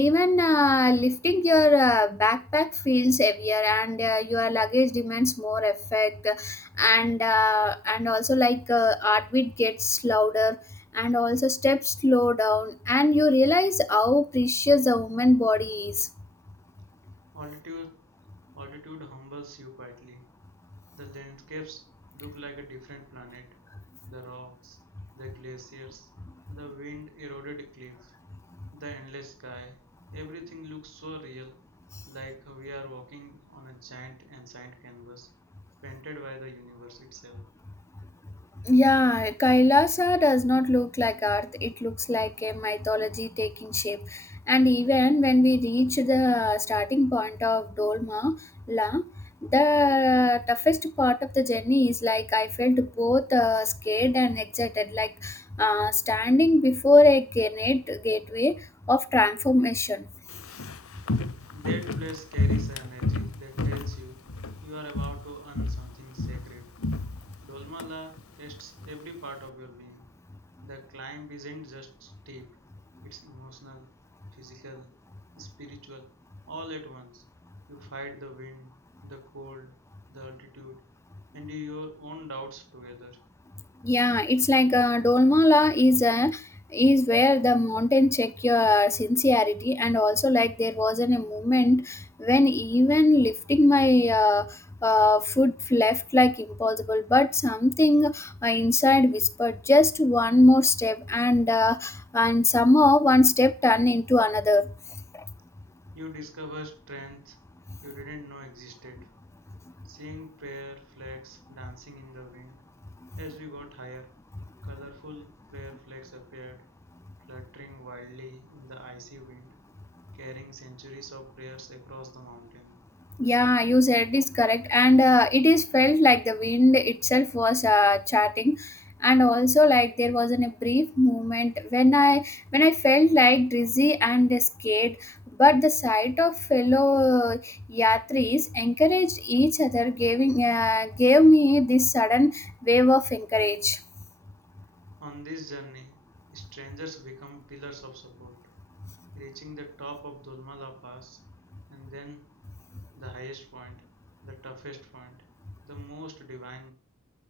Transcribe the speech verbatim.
Even uh, lifting your uh, backpack feels heavier, and uh, your luggage demands more effect, and uh, and also like uh, heartbeat gets louder, and also steps slow down, and you realize how precious the human body is. Altitude, altitude humbles you quietly. The landscapes look like a different planet. The rocks, the glaciers, the wind eroded cliff, the endless sky. Everything looks so real, like we are walking on a giant ancient canvas painted by the universe itself. Yeah, Kailasa does not look like Earth, it looks like a mythology taking shape. And even when we reach the starting point of Dolma La, the toughest part of the journey is like I felt both uh, scared and excited, like uh, standing before a gate, gateway of transformation. That place carries an energy that tells you you are about to earn something sacred. Dolmala tests every part of your being. The climb isn't just steep, it's emotional, physical, spiritual, all at once. You fight the wind, the cold, the altitude, and your own doubts together. Yeah, it's like uh, Dolmala is a is where the mountain check your sincerity, and also like there wasn't a moment when even lifting my uh, uh, foot left like impossible, but something uh, inside whispered just one more step, and uh, and somehow one step turned into another. You discover strength you didn't know existed. Seeing prayer flags dancing in the wind as we got higher, colorful prayer flags appeared, fluttering wildly in the icy wind, carrying centuries of prayers across the mountain. Yeah, you said this correct, and uh, it is felt like the wind itself was uh, chatting, and also like there was an, a brief moment when I when I felt like dizzy and scared, but the sight of fellow yatris encouraged each other, giving uh, gave me this sudden wave of encourage. On this journey, strangers become pillars of support, reaching the top of Dolmala Pass and then the highest point, the toughest point, the most divine.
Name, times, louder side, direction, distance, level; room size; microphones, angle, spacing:
voice 1, 0.0-10.6 10.9-16.1 38.7-49.1 49.4-60.0 83.8-104.7 105.1-105.2 123.2-143.8, left 2 dB, 15° left, 0.5 m, -22 dB
voice 2, 17.3-18.0 18.5-20.2 20.9-23.6 24.1-24.8 25.1-26.1 26.5-28.1 28.7-29.8 30.1-31.6 32.1-35.3 35.8-37.5 61.5-64.2 64.6-66.8 67.4-70.0 70.6-72.6 73.0-73.9 74.3-74.9 75.4-76.1 76.5-77.2 77.7-78.7 79.0-79.8 80.1-80.8 81.3-83.2 105.9-107.4 107.8-109.1 109.8-112.6 113.2-114.1 114.6-116.7 117.3-119.6 120.1-122.7 145.0-145.9 146.3-148.5 149.1-151.2 151.7-152.2 153.0-153.8 154.2-155.2 155.6-156.7, equal, 65° right, 4.5 m, -42 dB
Walk footsteps, 60.3-64.6 64.9-65.3 65.6-67.9 68.2-68.3, left 2 dB, 70° left, 1.2 m, -30 dB
13.5 x 6.4 x 8.5 m
head